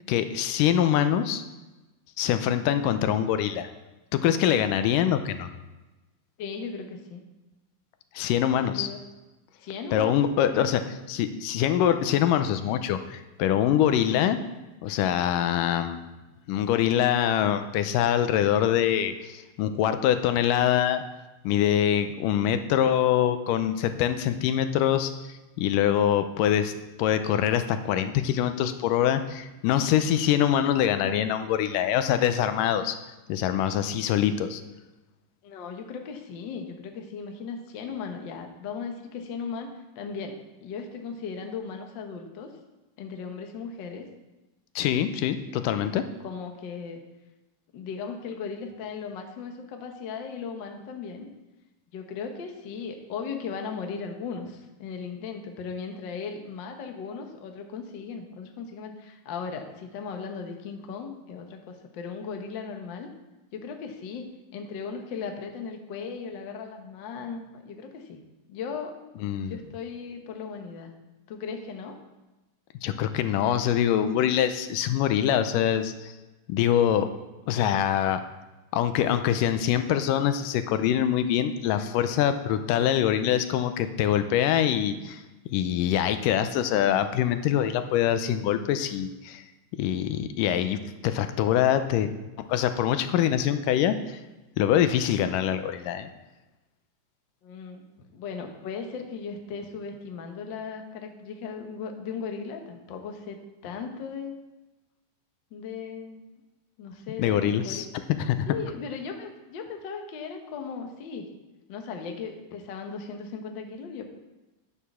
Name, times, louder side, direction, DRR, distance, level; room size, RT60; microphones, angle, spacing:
voice 1, 0.1-1.4 2.2-3.7 4.1-5.5 8.2-8.9 9.9-14.4 14.8-16.0 16.5-21.0 21.4-26.7 27.0-33.0 33.3-34.6 44.8-46.0 69.2-69.6 72.8-76.1 76.5-77.1 77.5-78.2 78.7-85.2 85.5-89.4 89.8-92.1 92.4-94.2 94.6-96.1 107.2-107.9 108.2-108.5, left 10 dB, 85° left, 9 dB, 2.3 m, -24 dB
voice 2, 6.4-7.2 8.6-9.0 9.6-10.7 35.4-39.7 39.9-42.5 43.0-44.1 45.6-47.0 47.7-51.3 51.9-63.1 63.5-68.2 68.5-69.0 69.5-70.9 71.3-72.0 97.4-104.3 105.5-106.2 106.8-107.9 108.5-111.3 111.7-114.0, left 5 dB, 70° left, 4 dB, 1.0 m, -37 dB
10.0 x 6.6 x 6.2 m, 1.1 s
omnidirectional pair, 3.8 m